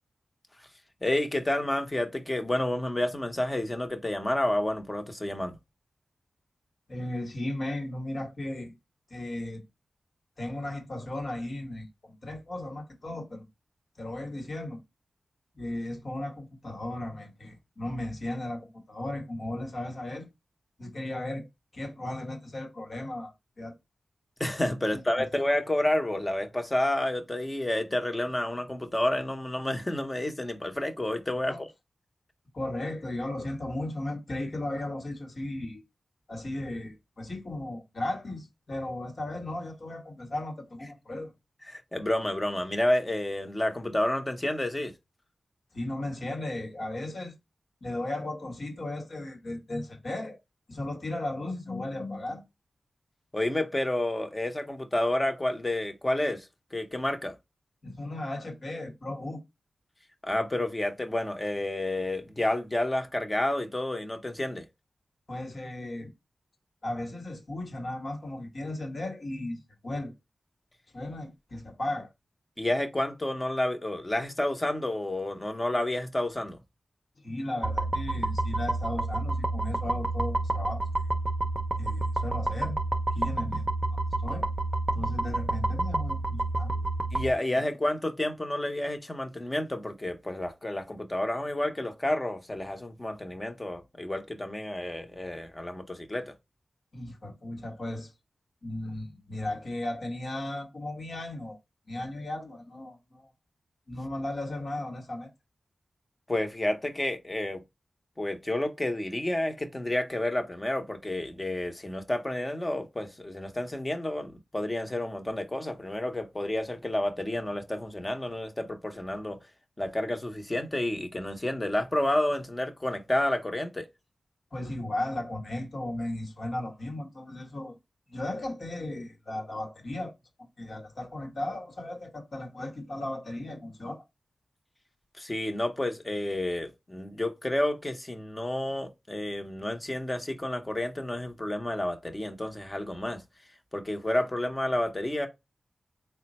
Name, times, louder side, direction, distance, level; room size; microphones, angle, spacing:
voice 1, 1.0-5.6 24.4-31.7 41.7-44.9 53.3-57.3 60.2-64.6 72.6-76.6 87.1-96.3 106.3-107.6 108.2-119.4 119.8-123.9 135.2-143.2 143.7-145.3, left 1 dB, 25° left, 0.9 m, -30 dB
voice 2, 6.9-8.7 9.1-9.6 10.4-13.5 14.0-14.8 15.5-20.3 20.8-21.5 21.7-23.7 24.9-25.0 31.4-31.6 32.5-35.8 36.3-41.3 45.7-47.3 47.8-50.4 50.7-52.4 57.8-59.4 65.3-66.1 66.8-70.1 70.9-72.1 77.2-80.9 81.8-82.8 83.1-84.5 84.9-86.9 96.9-98.1 98.6-101.6 101.9-103.3 103.9-105.3 124.5-127.8 128.1-130.1 130.6-134.0, left 1 dB, 55° left, 1.2 m, -36 dB
sound 1, 77.6-87.3, right 2 dB, 25° right, 0.7 m, -29 dB
3.8 x 2.2 x 4.1 m
cardioid pair, 55°, 0 cm